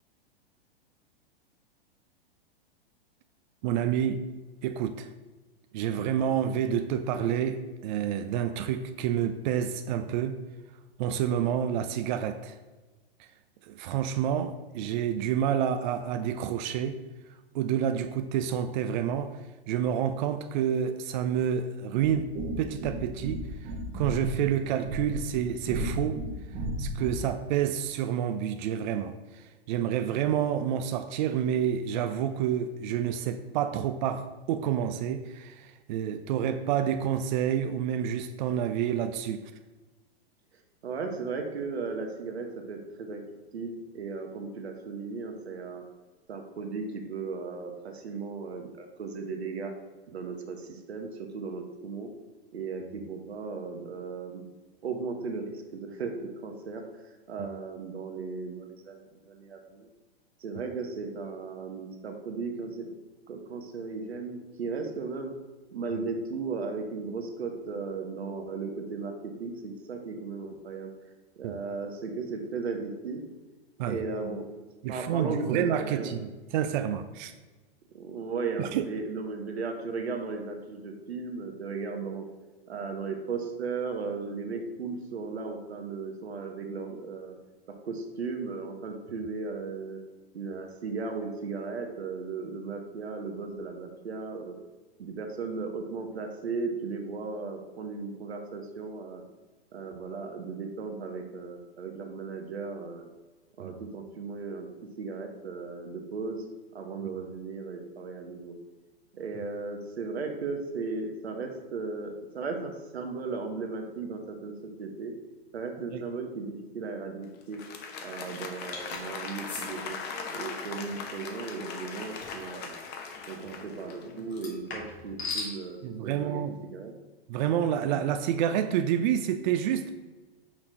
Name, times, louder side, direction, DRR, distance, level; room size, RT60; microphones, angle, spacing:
voice 1, 3.6-4.2 4.6-5.1 5.7-10.4 11.0-12.5 13.7-17.0 17.5-19.3 19.7-22.3 22.6-23.4 23.9-26.2 26.8-39.5 71.4-71.5 73.8-74.0 74.8-77.3 78.6-78.9 103.6-103.8 107.0-107.1 115.9-116.0 125.8-126.6 127.3-130.0, right 9 dB, 50° right, 8 dB, 0.5 m, -28 dB
sound 1, 22.2-27.4, right 1 dB, 30° right, 1.1 m, -35 dB
voice 2, 40.8-43.2 43.5-45.8 46.3-49.7 50.1-52.1 52.5-54.5 54.8-59.9 60.4-62.8 63.3-65.4 65.7-70.9 71.4-73.2 73.8-74.4 74.9-76.1 77.9-82.2 82.7-87.3 87.8-90.0 90.3-94.5 95.0-99.2 99.7-103.0 103.6-104.7 105.0-106.4 106.7-108.5 109.1-115.1 115.5-117.6 118.0-120.0 120.3-122.7 123.3-126.4 126.7-126.9, right 4 dB, 85° right, 4 dB, 1.0 m, -36 dB
Applause, 117.4-124.4, left 5 dB, 30° left, 0.9 m, -40 dB
sound 2, 118.7-119.0 119.4-119.7 122.2-122.4 124.3-125.5, left 3 dB, 80° left, 1.9 m, -36 dB
5.9 x 4.4 x 5.0 m, 1.2 s
hypercardioid pair, 115°, 31 cm